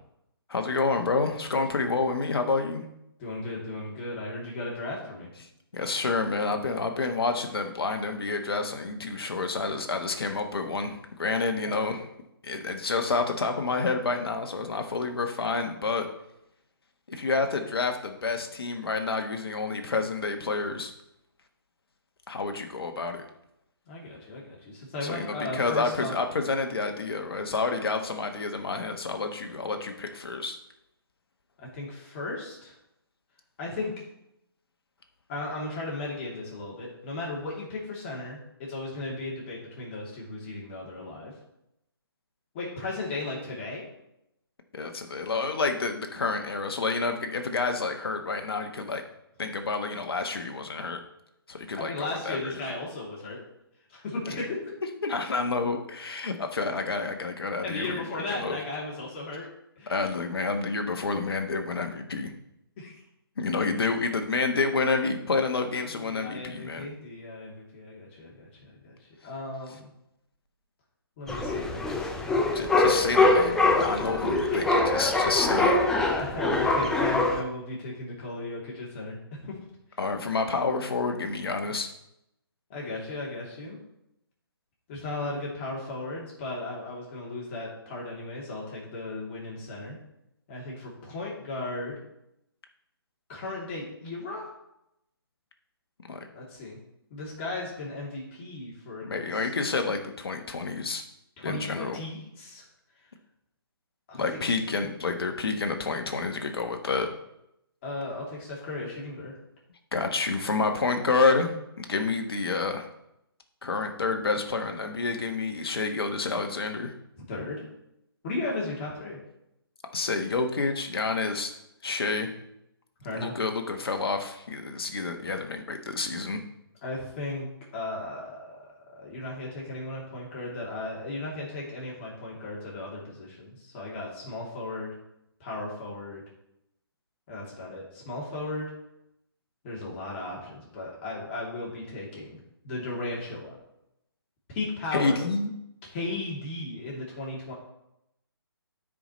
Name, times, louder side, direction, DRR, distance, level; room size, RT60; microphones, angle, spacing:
voice 1, 0.5-2.8 5.7-12.0 12.4-16.1 17.1-20.9 22.3-23.2 25.0-30.6 44.7-49.0 49.4-51.0 51.5-52.6 54.3-54.4 54.8-58.6 59.9-62.3 63.4-66.9 72.5-74.6 74.9-75.8 80.0-81.9 96.1-96.3 99.0-101.0 101.4-102.0 104.1-107.1 109.9-111.5 111.8-112.9 113.6-116.9 119.9-121.5 121.8-122.3 123.1-126.4 144.9-145.5, left 4 dB, 70° left, 5 dB, 1.4 m, -29 dB
voice 2, 3.2-5.3 11.6-12.0 23.9-26.1 31.6-32.7 33.6-33.9 35.3-41.3 42.5-43.9 51.7-53.4 53.9-54.6 57.6-59.5 59.8-59.9 62.8-62.9 65.9-69.0 69.2-69.9 71.2-72.7 74.5-74.8 76.1-79.2 79.4-79.6 82.7-83.8 84.9-90.0 90.5-92.0 93.3-94.5 96.3-96.8 97.1-99.4 101.4-102.6 104.1-104.5 107.8-109.3 117.3-117.6 118.2-119.2 123.0-123.4 126.8-134.9 135.4-136.2 137.3-138.7 139.6-142.4 142.6-143.6 144.5-145.2 145.9-147.5, left 2 dB, 30° left, -3 dB, 2.7 m, -36 dB
sound 1, 71.3-77.4, left 2 dB, 5° left, 0.5 m, -24 dB
14.0 x 5.0 x 3.2 m, 0.83 s
figure-of-eight pair, 150°, 13 cm